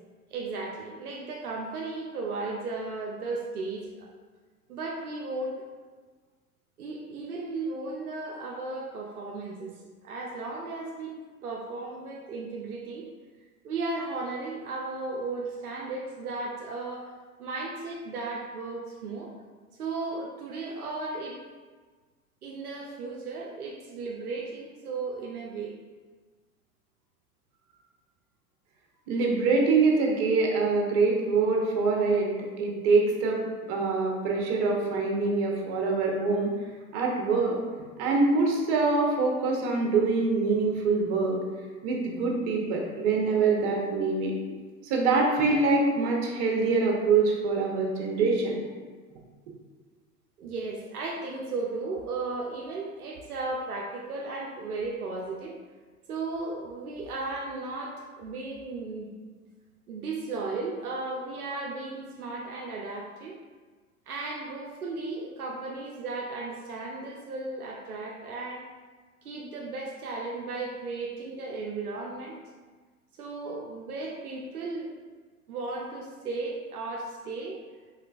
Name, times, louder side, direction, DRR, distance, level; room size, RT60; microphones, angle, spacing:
voice 1, 0.3-4.1 4.7-5.7 6.8-13.1 13.6-19.3 19.8-21.4 22.4-25.7 50.4-55.6 56.1-59.1 59.9-63.4 64.1-68.7 69.2-72.4 73.2-74.9 75.5-77.6, right 3 dB, 80° right, -1 dB, 0.6 m, -35 dB
voice 2, 29.1-32.3 32.6-33.4 33.7-36.5 36.9-37.6 38.0-41.4 41.8-44.3 44.8-48.7, right 4 dB, 45° right, 0 dB, 0.9 m, -24 dB
4.3 x 3.2 x 2.4 m, 1.4 s
figure-of-eight pair, 80°, 44 cm